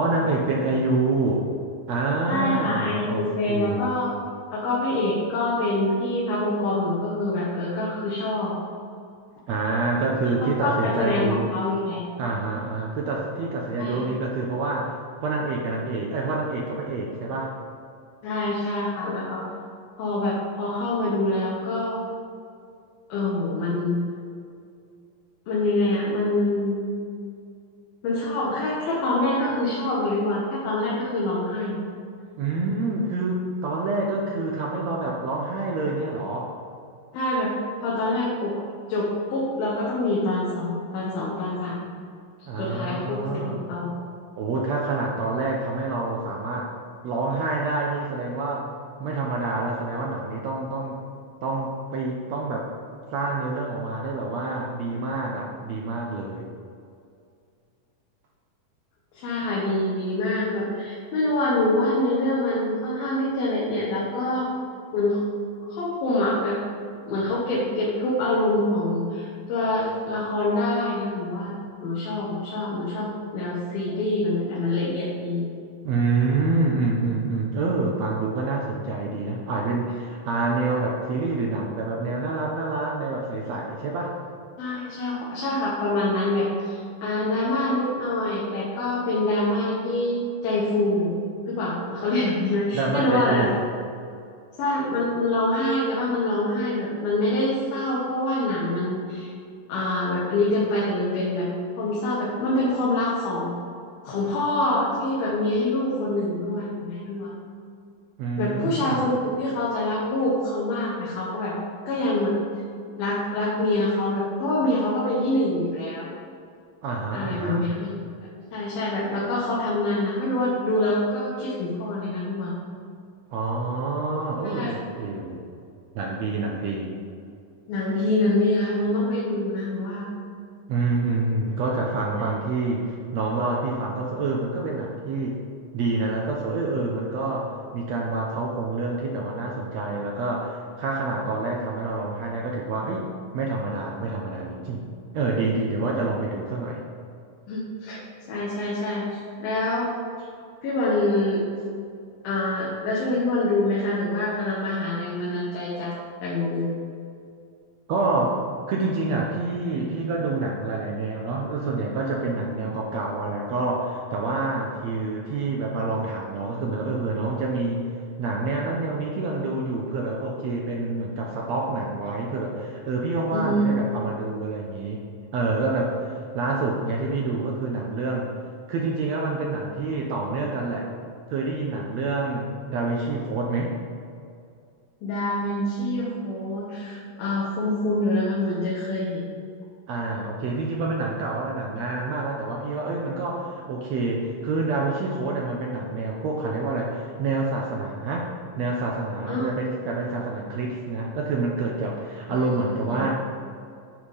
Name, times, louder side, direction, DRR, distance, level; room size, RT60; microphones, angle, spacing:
voice 1, 0.0-1.5 1.9-3.9 9.5-11.5 12.2-15.0 15.2-17.5 32.4-36.5 42.5-43.6 44.4-46.7 47.0-48.7 49.0-51.0 51.4-52.7 53.1-56.5 75.8-84.2 92.7-93.6 108.2-109.1 116.8-117.7 123.3-125.4 126.0-126.9 130.7-135.4 135.7-143.1 143.3-144.9 145.1-146.8 157.9-167.8 168.2-175.0 175.3-178.3 178.7-180.9 181.3-183.7 189.9-198.3 198.6-203.1, right 3 dB, 75° right, -1 dB, 1.6 m, -27 dB
voice 2, 2.3-4.1 4.5-8.5 10.4-12.0 13.8-14.0 18.2-19.4 20.0-22.0 23.1-24.0 25.5-26.8 28.0-31.8 37.1-37.5 37.8-38.5 38.9-41.8 42.5-43.9 59.1-64.5 64.9-65.2 65.7-66.6 67.1-75.5 84.6-91.2 91.5-93.5 94.6-99.3 99.7-101.5 101.8-103.5 104.0-107.3 108.4-111.5 111.9-112.3 113.0-116.1 117.1-118.0 118.5-122.5 124.4-124.7 127.7-130.1 132.2-132.3 147.5-148.0 148.3-149.9 150.6-151.4 152.2-155.9 156.2-156.7 173.3-173.9 185.0-189.3 199.3-199.5 202.3-203.0, left 1 dB, 85° left, -6 dB, 3.2 m, -25 dB
10.0 x 5.1 x 5.5 m, 2.4 s
omnidirectional pair, 4.1 m